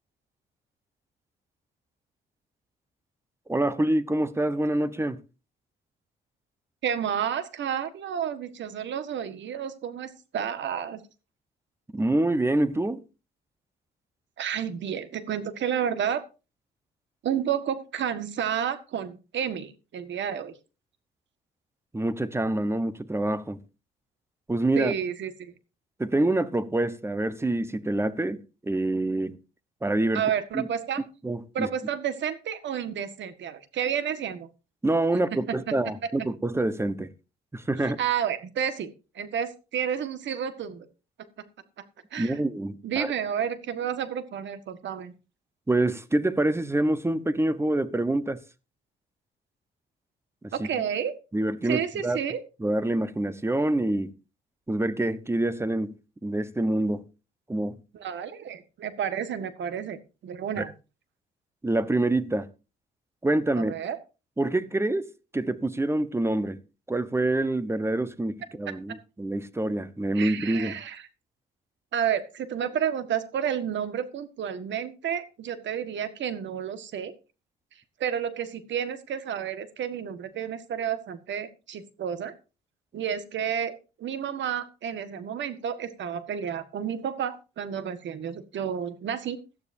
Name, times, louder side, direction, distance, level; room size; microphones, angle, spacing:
voice 1, 3.5-5.2 11.9-13.0 21.9-23.6 24.5-24.9 26.0-29.4 29.8-30.3 30.5-30.7 31.2-31.7 34.8-37.1 37.5-38.0 42.2-43.1 45.7-48.4 50.6-50.7 51.3-52.2 52.6-54.1 54.7-55.9 56.2-57.0 57.5-57.8 60.6-60.7 61.6-62.5 63.2-63.7 64.4-66.6 66.9-70.8, right 2 dB, 15° right, 1.1 m, -26 dB
voice 2, 6.8-11.0 14.4-16.2 17.2-20.6 24.8-25.5 30.1-31.0 31.5-34.5 35.3-35.4 38.0-40.9 42.1-42.4 42.8-45.1 50.5-51.1 51.6-52.4 57.9-60.0 60.2-60.7 63.6-64.0 70.1-71.0 71.9-77.1 78.0-82.3 82.9-83.7 84.0-89.4, right 8 dB, 65° right, 1.7 m, -31 dB
17.5 x 12.0 x 2.7 m
cardioid pair, 90°, 20 cm